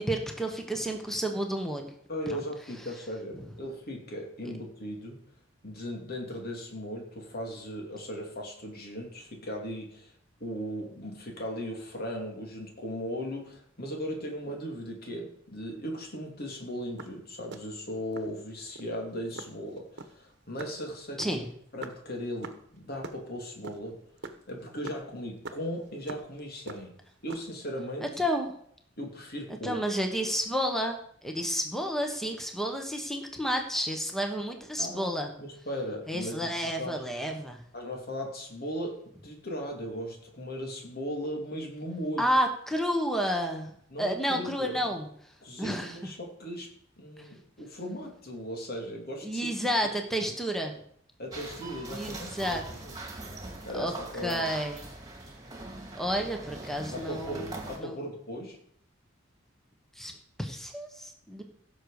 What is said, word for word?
tempero porque ele fica sempre com o sabor do molho. Não, ele já Pronto. fica, ou seja, ele fica embutido de- dentro desse molho, tu fazes, ou seja, fazes tudo junto, fica ali o, fica ali o frango junto com o molho, mas agora eu tenho uma dúvida que é, de- eu costumo ter cebola em tudo, sabes? Eu sou viciado em cebola. Nessa receita do Sim. frango de caril, dá para pôr cebola? É porque eu já comi com e já comi sem. Eu, sinceramente, Então, eu prefiro então, pôr. mas eu disse cebola. Eu disse cebola, cinco cebolas e cinco tomates. Isso leva muita Ah, cebola. mas espera, Esse mas isso leva, está. leva. Estás-me a falar de cebola triturada. Eu gosto de comer a cebola mesmo no molho. Ah, crua! Ah, Não não, crua crua, não. cozida, mas só que hum, o formato. Ou seja, eu gosto de sentir Exato, a textura. a textura, exatamente. Exato. Era essa a Ok. palavra. Olha, por Dá acaso para pôr, não, dá para pôr não depois? preciso.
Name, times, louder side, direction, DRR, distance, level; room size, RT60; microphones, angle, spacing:
voice 1, 0.0-1.9 21.2-21.5 28.0-28.5 29.6-31.0 31.2-35.3 36.1-37.6 42.2-43.7 44.0-45.1 45.6-46.0 47.2-47.3 49.2-50.7 51.9-52.6 53.7-53.9 54.2-54.8 55.9-58.0 60.0-60.1 60.4-61.4, equal, ahead, 3 dB, 1.3 m, -30 dB
voice 2, 2.1-5.2 5.6-10.1 10.4-21.4 21.7-24.0 24.5-26.9 27.2-28.1 29.0-29.8 34.8-35.1 35.4-37.0 37.7-42.3 43.9-44.8 45.4-46.7 47.0-49.5 50.6-50.7 51.2-52.9 53.6-54.5 56.9-58.6, equal, 50° left, 1 dB, 2.8 m, -37 dB
sound 1, 16.8-18.3 18.8-19.0 19.4-23.2 23.5-26.4 26.7-27.6, right 3 dB, 60° right, 1.2 m, -43 dB
sound 2, 51.3-57.8, right 2 dB, 20° right, 2.4 m, -42 dB
16.0 x 6.5 x 5.0 m, 0.66 s
head